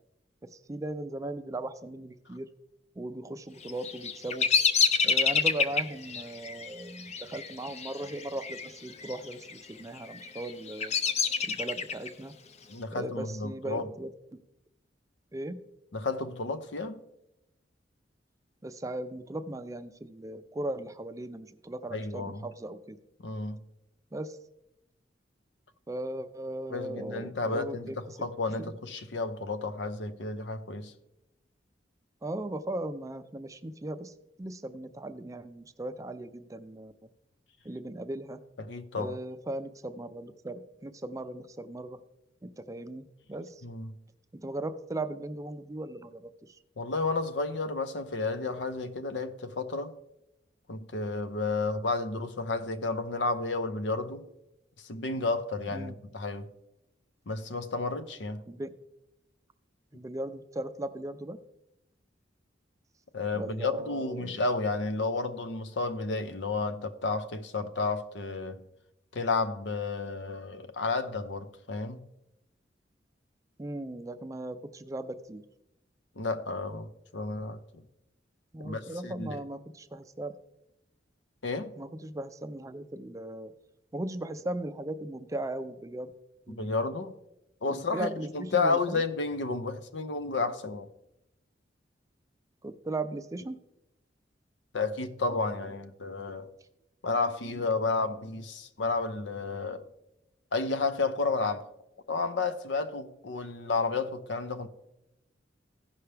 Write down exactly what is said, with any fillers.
بس في دايما زمايلي بيلعبوا احسن مني بكتير وبيخشوا بطولات وبيكسبوا. آه، انا ببقى معاهم. آه، دخلت معاهم مره، هي مره واحده بس، بطوله واحده بس اللي كسبناها على مستوى ال- البلد بتاعتنا. آه، دخلت بس باقي بطولات. بطولات ايه. دخلت بطولات فيها. بس على البطولات مع يعني في القرى اللي حوالينا، مش بطولات على مستوى ايوه. المحافظه او كده. امم. بس ف كويس جدا ان انت بدأت ان انت تاخد كسبت خطوة ان انت كسبت تخش فيها بطولات او حاجات زي كده، دي حاجة كويسة. اه بفا ما احنا ماشيين فيها، بس لسه بنتعلم يعني، مستويات عاليه جدا اللي بنقابلها. اكيد طبعا. آه، فنكسب مرة نخسر، نكسب مرة نخسر مرة. انت فاهمني. بس مم. انت ما جربت تلعب البينج بونج دي ولا ما جربتش؟ والله وانا صغير مثلا في الاعدادي او حاجة زي كده لعبت فترة. كنت ب- بعد الدروس وحاجات زي كده نروح نلعب هي والبلياردو. بس البنج اكتر يعني اللي مم. كنت حابب. بس ما استمرتش يعني. البي- البلياردو، بتعرف تلعب بلياردو بقى آه، ولا؟ بلياردو مش قوي يعني، اللي هو برضه المستوى البدائي اللي هو انت بتعرف تكسر، تعرف ت- تلعب آه، على قدك برضه، فاهم. مم. لكن ما كنتش بلعبها كتير. لا آه، مش بعملها كتير. أنا بس بصراحة ما اللي ما كنتش بحسها ايه. ما كنتش بحسها من الحاجات ال ما كنتش بحسها من الحاجات الممتعة أوي البلياردو. بلياردو هو كنت الصراحة هي بتلعب بلاي مش ستيشن ممتعة ولا أوي زي حاجة؟ البينج بونج، بحس البينج بونج أحسن يعني. كنت بتلعب بلاي ستيشن؟ ده أكيد طبعا يعني ال- بلعب فيفا، بلعب بيس، بلعب ال- أي حاجة فيها كورة بلعبها. وطبعا بقى السباقات والعربيات والكلام ده كنت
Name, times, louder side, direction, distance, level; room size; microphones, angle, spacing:
voice 1, 0.4-2.5 3.0-4.5 5.0-10.9 11.4-12.3 12.9-14.1 15.3-15.6 18.6-23.0 24.1-24.4 25.9-28.0 28.6-28.7 32.2-34.1 34.4-37.1 37.6-38.4 38.9-42.0 42.4-43.6 44.3-46.6 55.7-55.9 58.5-58.7 59.9-61.4 63.3-64.4 73.6-75.4 78.5-80.3 81.8-83.5 83.9-86.1 86.5-86.7 87.7-89.0 92.6-93.6, right 1 dB, 20° right, 0.4 m, -38 dB
Bird vocalization bird call bird song, 3.6-8.7 8.9-9.5 10.1-12.1, left 6 dB, 35° left, 0.5 m, -27 dB
voice 2, 12.7-13.9 15.9-17.0 21.9-22.4 23.2-23.6 26.7-30.9 38.6-39.2 43.6-43.9 46.8-49.9 50.7-54.3 54.8-56.5 57.3-58.4 63.1-68.6 69.1-72.0 76.2-77.6 78.6-79.4 81.4-81.7 86.5-87.1 87.6-90.9 94.7-96.5 97.0-99.8 100.5-101.7 102.1-104.7, left 3 dB, 75° left, 0.7 m, -31 dB
15.5 x 5.7 x 3.3 m
head